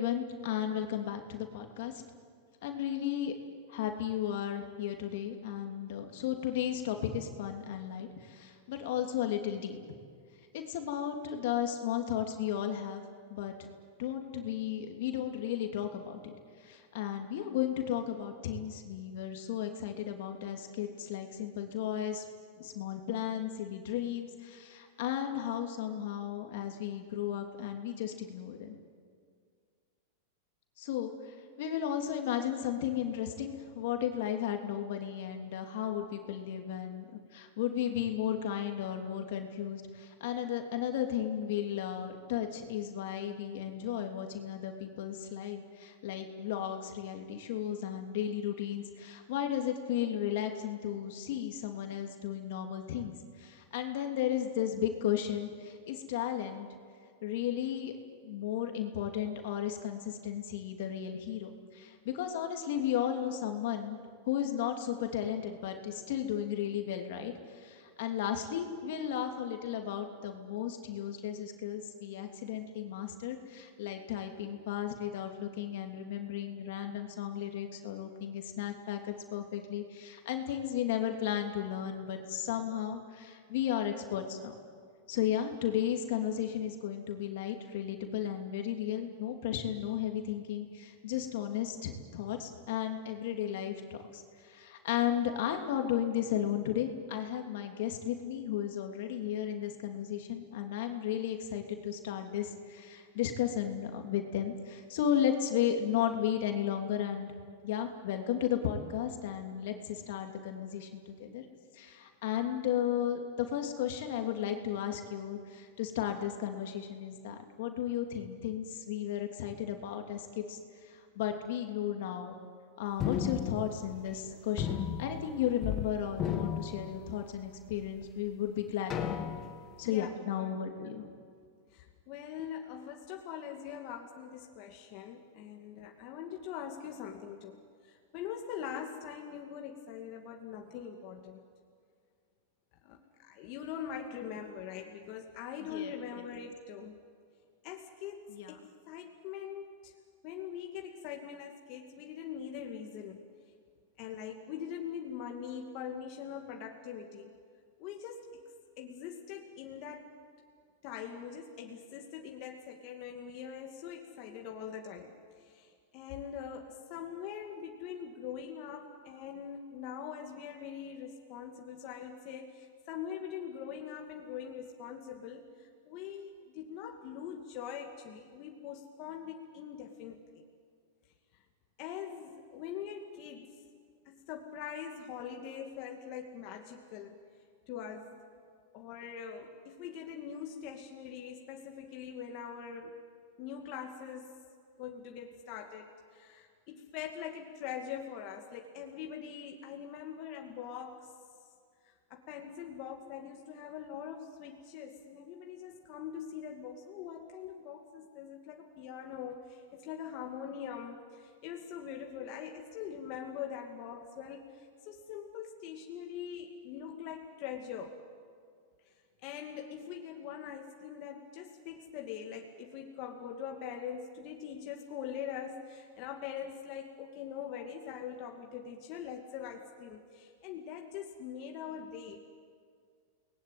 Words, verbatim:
everyone, and welcome back to the podcast. I'm really happy you are here today. And uh, so, today's topic is fun and light, but also a little deep. It's about the small thoughts we all have, but don't we we don't really talk about it. And we are going to talk about things we were so excited about as kids, like simple joys, small plans, silly dreams, and how somehow as we grow up and we just ignore them. So, we will also imagine something interesting. What if life had no money, and uh, how would people live, and uh, would we be more kind or more confused? Another another thing we'll uh, touch is why we enjoy watching other people's life, like vlogs, reality shows, and daily routines. Why does it feel relaxing to see someone else doing normal things? And then there is this big question: is talent really more important, or is consistency the real hero? Because honestly, we all know someone who is not super talented but is still doing really well, right? And lastly, we'll laugh a little about the most useless skills we accidentally mastered, like typing fast without looking and remembering random song lyrics or opening a snack packets perfectly, and things we never planned to learn, but somehow we are experts now. So, yeah, today's conversation is going to be light, relatable, and very real. No pressure, no heavy thinking, just honest thoughts and everyday life talks. And I'm not doing this alone today. I have my guest with me who is already here in this conversation, and I'm really excited to start this discussion uh, with them. So let's wait, not wait any longer. And yeah, welcome to the podcast, and let's start the conversation together. And uh, the first question I would like to ask you to start this conversation is that what do you think? Things we were excited about as kids, but we ignore now. Uh, what's your thoughts in this question? Anything you remember or you want to share your thoughts and experience, we would be glad to hear. So yeah, Yeah. now over to you. Well, uh, first of all, as you have asked me this question, and uh, I wanted to ask you something too. When was the last time you got excited about nothing important? You don't might remember, right? Because I don't Yes, yes, remember it yes. too. As kids, Yeah. excitement, when we get excitement as kids, we didn't need a reason. And like, we didn't need money, permission, or productivity. We just ex- existed in that time. We just existed in that second when we were so excited all the time. And uh, somewhere between growing up and now, as we are very responsible, so I would say somewhere between growing up and growing responsible, we did not lose joy actually, we postponed it indefinitely. As when we were kids, a surprise holiday felt like magical to us. Or uh, if we get a new stationery, specifically when our new classes going to get started, it felt like a treasure for us. Like everybody, I remember a box, a pencil box that used to have a lot of switches, and everybody just come to see that box. Oh, what kind of box is this? It's like a piano, it's like a harmonium. It was so beautiful. I, I still remember that box well. So simple stationery look like treasure. And if we get one ice cream that just fix the day, like if we co- go to our parents, today teacher scolded us, and our parents like, okay, no worries, I will talk with the teacher, let's have ice cream. And that just made our day.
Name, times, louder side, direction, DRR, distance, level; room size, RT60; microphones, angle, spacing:
voice 1, 0.0-1.9 2.6-3.3 3.7-9.8 10.5-13.0 13.3-13.7 14.0-16.3 16.6-22.3 22.6-28.8 30.8-56.7 57.2-57.9 58.2-64.0 64.2-84.5 85.1-107.3 107.6-111.4 111.7-120.6 120.8-122.3 122.8-129.3 129.8-131.1 145.6-146.2 148.3-148.6, left 10 dB, 65° left, 4 dB, 2.9 m, -34 dB
sound 1, 123.0-124.2 124.6-125.9 126.1-127.4 128.0-128.1 128.9-129.7, left 8 dB, 35° left, 2.0 m, -35 dB
voice 2, 129.8-130.5 131.0-131.1 131.7-141.4 142.8-147.0 147.6-149.9 150.2-153.2 154.0-157.3 157.8-158.4 158.8-160.1 160.8-165.1 165.4-180.2 181.8-183.5 184.1-187.2 187.7-188.2 188.7-192.9 193.4-194.3 194.8-201.1 201.8-217.9 219.2-232.2, left 8 dB, 50° left, 1 dB, 2.4 m, -43 dB
29.5 x 20.0 x 9.2 m, 2.1 s
hypercardioid pair, 130°, 0 cm